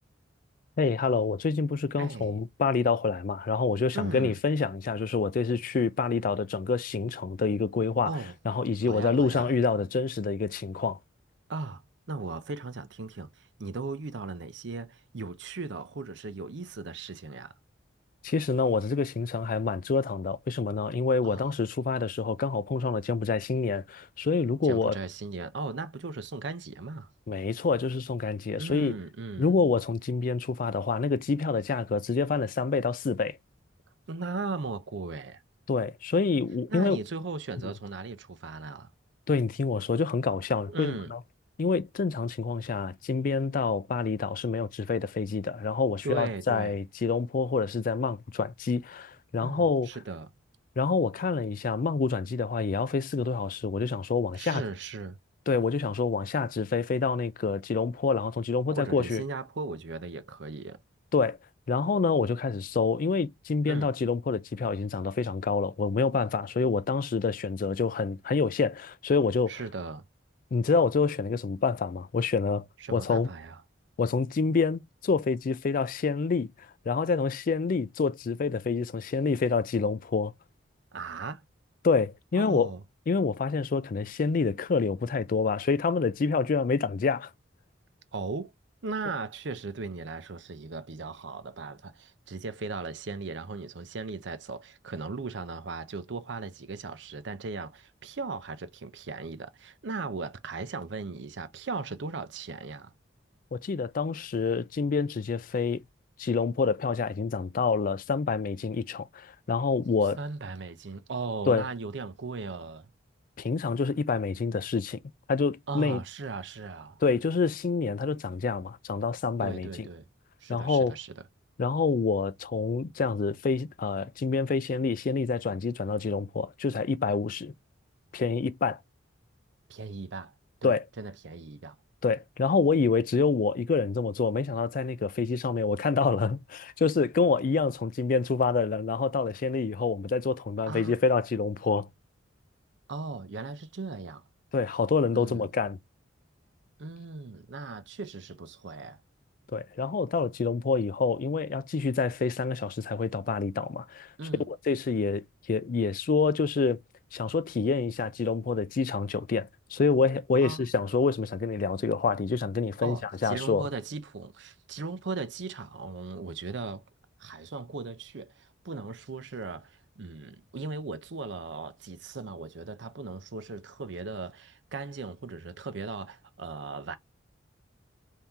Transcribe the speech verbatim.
哎，Hello，我最近不是刚哎，从巴厘岛回来嘛，然后我就想跟你嗯，分享一下，就是我这次去巴厘岛的整个行程的一个规划，哦，然后以及好呀，我在路好呀，上遇到的真实的一个情况。啊，那我非常想听听你都遇到了哪些有趣的或者是有意思的事情呀？其实呢，我的这个行程还蛮折腾的，为什么呢？因为我当哦，时出发的时候刚好碰上了柬埔寨新年，所以如果柬埔我寨新年，哦，那不就是宋干节吗？没错，就是送干节，所以嗯嗯，如果我从金边出发的话，那个机票的价格直接翻了三倍到四倍。那么贵，对，所以我因为那你最后选择嗯从哪里出发呢？对，你听我说，就很搞笑。为什么呢？嗯，因为正常情况下，金边到巴厘岛是没有直飞的飞机的，然后我需要对对，在吉隆坡或者是在曼谷转机，然哦，后，是的，然后我看了一下，曼谷转机的话也要飞四个多小时，我就想说往下，是是，对，我就想说往下直飞，飞到那个吉隆坡，然后从吉隆坡或者是新再过去，加坡，我觉得也可以。对，然后呢，我就开始搜，因为金边到嗯吉隆坡的机票已经涨得非常高了，我没有办法，所以我当时的选择就很很有限，所以我就，是的，你知道我最后选了一个什么办法吗？我选了什么办我从法呀？我从金边坐飞机飞到暹粒，然后再从暹粒坐直飞的飞机从暹粒飞到吉隆坡。啊？对，因为我哦，因为我发现说可能暹粒的客流不太多吧，所以他们的机票居然没涨价。哦，那确实对你来说是一个比较好的办法，直接飞到了暹粒，然后你从暹粒再走，可能路上的话就多花了几个小时，但这样票还是挺便宜的。那我还想问你一下，票是多少钱呀？我记得当时金边直接飞吉隆坡的票价已经涨到了三百美金一程，然后我三百美金，哦，对那有点贵哦。平常就是一百美金的事情，它就那啊，是啊，是啊，对，就是新年它就涨价嘛，涨到三百对美金，对对，是的，是的，然后是的。然后我从这样子飞呃金边飞暹粒，暹粒再转机转到吉隆坡，就才一百五十，便宜一半。便宜一半，对，对真的便宜一半。对，然后我以为只有我一个人这么做，没想到在那个飞机上面我看到了，就是跟我一样从金边出发的人，然后到了暹粒以后，我们再坐同一班飞机啊，飞到吉隆坡。哦，原来是这样。对，好多人都这么嗯干。嗯，那确实是不错哎。对，然后到了吉隆坡以后，因为要继续再飞三个小时才会到巴厘岛嘛，所以嗯，我这次也也也说就是想说体验一下吉隆坡的机场酒店，所以我也我也是啊，想说，为什么想跟你聊这个话题，就想跟你分哦，享一下说。吉隆坡的机浦，吉隆坡的机场，我觉得还算过得去，不能说是，嗯，因为我坐了几次嘛，我觉得它不能说是特别的干净，或者是特别的呃完。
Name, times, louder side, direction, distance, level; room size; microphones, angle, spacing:
voice 1, 0.8-8.1 8.5-11.0 18.2-25.0 27.3-28.9 29.4-33.4 35.7-37.0 39.3-41.2 41.6-49.9 50.8-54.6 55.5-59.2 61.1-61.4 61.7-69.6 70.5-72.7 72.9-73.3 74.0-76.5 76.9-80.3 81.8-82.7 83.1-87.3 103.5-105.8 106.2-110.2 111.5-111.6 113.4-115.0 115.3-116.0 117.0-119.9 120.5-120.9 121.6-127.5 128.1-128.8 130.6-130.8 132.0-141.9 144.5-145.8 149.5-154.1 154.5-156.8 157.1-163.7, left 4 dB, 45° left, 0.3 m, -27 dB
voice 2, 2.0-2.4 3.9-4.4 8.1-8.3 8.9-9.5 11.5-11.8 12.1-17.5 21.2-21.5 24.7-27.1 28.6-29.6 34.1-35.4 36.7-38.9 40.7-41.1 46.0-46.8 49.4-50.3 54.4-55.2 58.7-60.8 63.7-63.9 69.5-70.0 72.8-73.6 80.9-81.4 82.3-82.8 88.1-88.5 88.8-102.9 110.2-112.9 115.7-117.0 119.4-120.0 120.4-121.1 129.7-130.3 130.6-131.8 140.7-140.9 142.9-144.2 145.1-145.5 146.8-149.0 154.2-154.5 160.4-160.6 162.8-166.8 167.2-177.0, right 3 dB, 65° right, 0.6 m, -37 dB
3.6 x 2.7 x 4.4 m
head